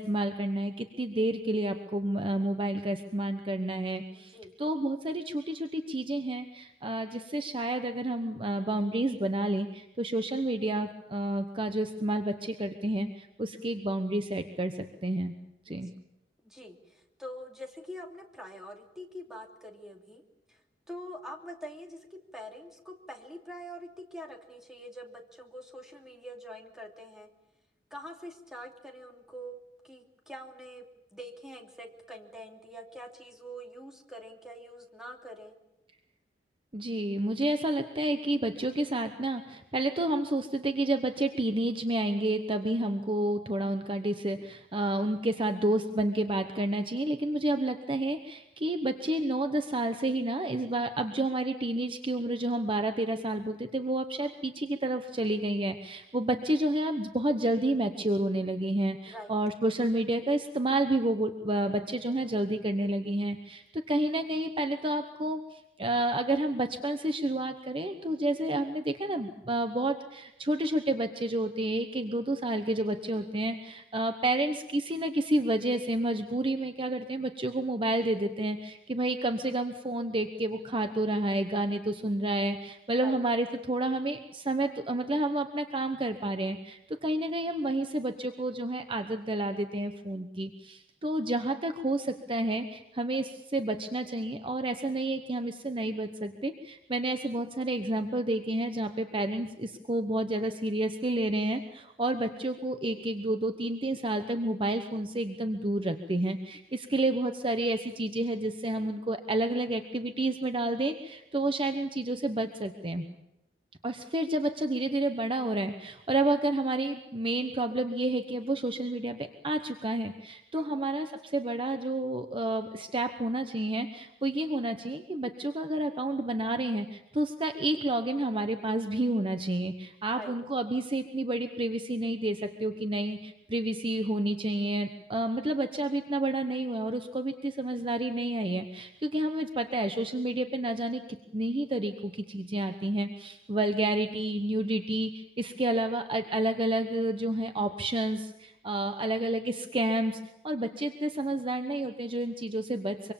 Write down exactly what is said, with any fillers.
इस्तेमाल करना है, कितनी देर के लिए आपको म अ, मोबाइल का इस्तेमाल करना है। तो बहुत सारी छोटी-छोटी चीज़ें हैं अ, जिससे शायद अगर हम अ, बाउंड्रीज़ बना लें, तो सोशल मीडिया अ, का जो इस्तेमाल बच्चे करते हैं, उसकी एक बाउंड्री सेट कर सकते हैं। जी। जी, जी। तो जैसे कि आपने प्रायोरिटी की बात करी अभी, तो आप बताइए जैसे कि पेरेंट्स को पहली प्रायोरिटी क्या रखनी चाहिए जब बच्चों को सोशल मीडिया जॉइन करते हैं? कहाँ से स्टार्ट करें उनको कि क्या उन्हें देखें एग्ज़ैक्ट कंटेंट या क्या चीज़ वो यूज़ करें, क्या यूज़ ना करें? जी, मुझे ऐसा लगता है कि बच्चों के साथ ना पहले तो हम सोचते थे कि जब बच्चे टीनेज में आएँगे तभी हमको थोड़ा उनका डिस अ, उनके साथ दोस्त बन के बात करना चाहिए। लेकिन मुझे अब लगता है कि बच्चे नौ दस साल से ही ना इस बार अब जो हमारी टीनेज की उम्र जो हम बारह तेरह साल बोलते थे वो अब शायद पीछे की तरफ चली गई है। वो बच्चे जो हैं अब बहुत जल्दी मैच्योर होने लगे हैं और राइट। सोशल मीडिया का इस्तेमाल भी वो वो ब बच्चे जो हैं जल्दी करने लगे हैं। तो कहीं न कहीं पहले तो आपको अ, अगर हम बचपन से शुरुआत करें तो जैसे आपने देखा ना अ, बहुत छोटे-छोटे बच्चे जो होते हैं एक एक दो दो साल के जो बच्चे होते हैं अ, पेरेंट्स किसी न किसी वजह से मजबूरी में क्या करते हैं बच्चों को मोबाइल दे देते हैं कि भाई कम से कम फ़ोन देख के वो खा तो रहा है, गाने तो सुन रहा है, मतलब राइट। हमारे से थोड़ा हमें समय तो मतलब हम अपना काम कर पा रहे हैं। तो कहीं न कहीं हम वहीं से बच्चों को जो है आदत डला देते हैं फ़ोन की। तो जहाँ तक हो सकता है हमें इससे बचना चाहिए और ऐसा नहीं है कि हम इससे नहीं बच सकते। मैंने ऐसे बहुत सारे एग्ज़ाम्पल देखे हैं जहाँ पे पेरेंट्स इसको बहुत ज़्यादा सीरियसली ले रहे हैं और बच्चों को एक एक दो दो तीन तीन साल तक मोबाइल फ़ोन से एकदम दूर रखते हैं। इसके लिए बहुत सारी ऐसी चीज़ें हैं जिससे हम उनको अलग-अलग एक्टिविटीज़ में डाल दें, तो वो शायद इन चीज़ों से बच सकते हैं। और फिर जब बच्चा धीरे-धीरे बड़ा हो रहा है और अब अगर हमारी मेन प्रॉब्लम ये है कि अब वो सोशल मीडिया पे आ चुका है, तो हुँ, हुँ। हमारा सबसे बड़ा जो अ, स्टेप होना चाहिए, वो ये होना चाहिए कि बच्चों का अगर अकाउंट बना रहे हैं, तो उसका एक लॉगिन हमारे पास भी होना चाहिए। आप राइट। उनको अभी से इतनी बड़ी प्राइवेसी नहीं दे सकते हो कि नहीं, प्राइवेसी होनी चाहिए। अ, मतलब बच्चा अभी इतना बड़ा नहीं हुआ है और उसको अभी इतनी समझदारी नहीं आई है, क्योंकि हमें पता है सोशल मीडिया पे ना जाने कितने ही तरीकों की चीज़ें आती हैं। वल्गैरिटी, न्यूडिटी, इसके अलावा अ, अलग-अलग जो हैं ऑप्शंस, अ, अलग-अलग स्कैम्स और बच्चे इतने समझदार नहीं होते जो इन चीज़ों से बच सक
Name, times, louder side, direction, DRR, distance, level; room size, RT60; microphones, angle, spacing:
voice 1, 0.0-15.3 15.7-15.9 36.7-113.1 113.8-141.0 141.3-153.1, right 1 dB, 30° right, 8 dB, 1.0 m, -30 dB
voice 2, 4.1-4.5 15.7-15.9 16.4-20.2 20.5-20.6 20.9-27.3 27.9-29.6 29.8-30.8 31.1-35.5 47.9-48.0 59.1-59.3 82.9-83.2 120.5-120.8 130.1-130.4, equal, 5° right, 2 dB, 2.8 m, -45 dB
25.0 x 24.5 x 7.2 m, 0.92 s
head